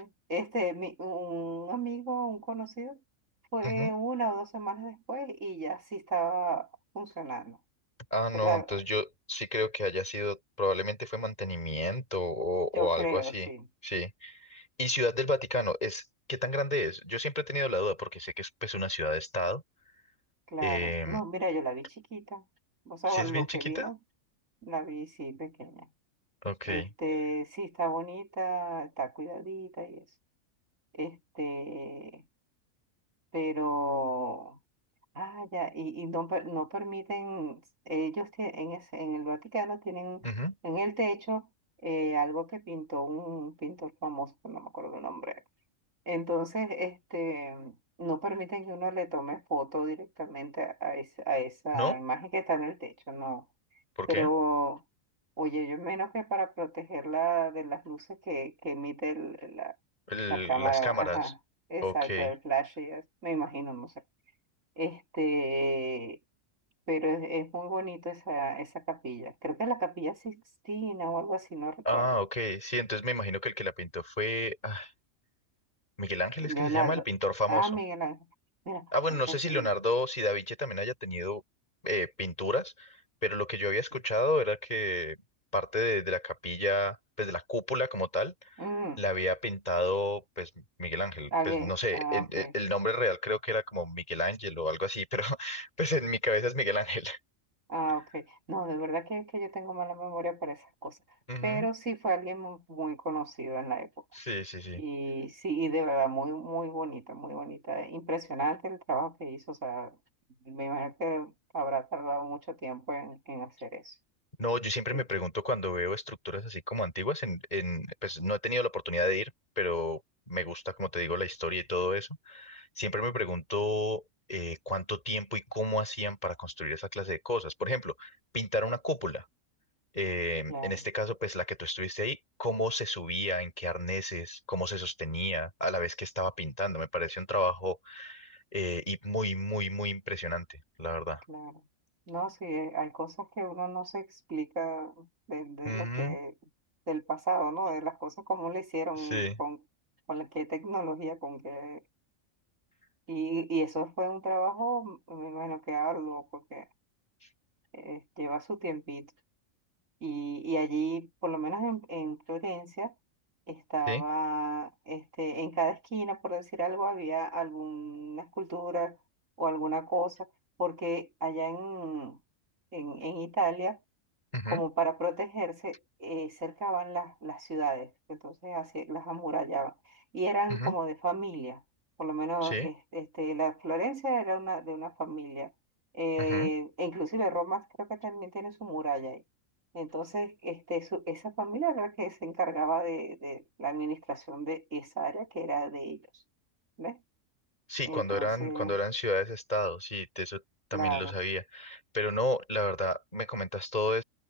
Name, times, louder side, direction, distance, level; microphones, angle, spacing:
voice 1, 0.0-3.0 3.5-6.7 6.9-7.6 8.3-8.7 12.7-13.6 20.5-22.4 22.9-24.0 24.6-25.9 26.7-30.0 30.9-32.2 33.3-34.6 35.2-40.3 40.6-41.5 41.8-45.4 46.1-53.4 54.1-54.8 55.4-59.8 60.3-61.3 61.7-63.9 64.8-66.2 66.9-72.2 76.4-77.0 77.5-78.2 78.7-78.9 79.3-79.7 88.6-89.0 91.3-92.5 97.7-101.0 101.4-103.9 104.8-110.0 110.5-113.9 114.9-115.0 130.5-130.8 141.3-141.6 142.1-146.3 146.9-149.6 150.1-151.8 153.1-156.7 157.7-159.1 160.0-162.9 163.5-169.0 169.4-170.3 170.6-172.2 172.7-173.8 174.5-179.7 180.1-181.6 182.0-185.5 185.9-189.2 189.7-196.0 196.8-197.0 197.9-198.8 200.7-201.1, right 2 dB, 65° right, 4.3 m, -33 dB
voice 2, 3.6-3.9 8.1-13.5 13.8-16.0 16.3-19.6 20.6-21.2 23.1-23.9 26.4-26.9 40.2-40.5 51.7-52.0 54.0-54.3 60.1-61.3 61.8-62.3 71.9-74.9 76.0-77.7 78.9-81.4 81.8-83.0 83.2-85.2 85.5-88.7 89.0-90.5 90.8-97.2 101.3-101.7 104.1-104.8 114.4-119.3 119.6-120.0 120.3-124.0 124.3-129.2 129.9-141.2 145.6-146.2 149.0-149.4 163.9-164.0 174.3-174.6 180.5-180.7 182.4-182.7 186.2-186.5 197.7-200.4 200.7-204.0, left 1 dB, 30° left, 6.3 m, -31 dB
omnidirectional pair, 1.4 m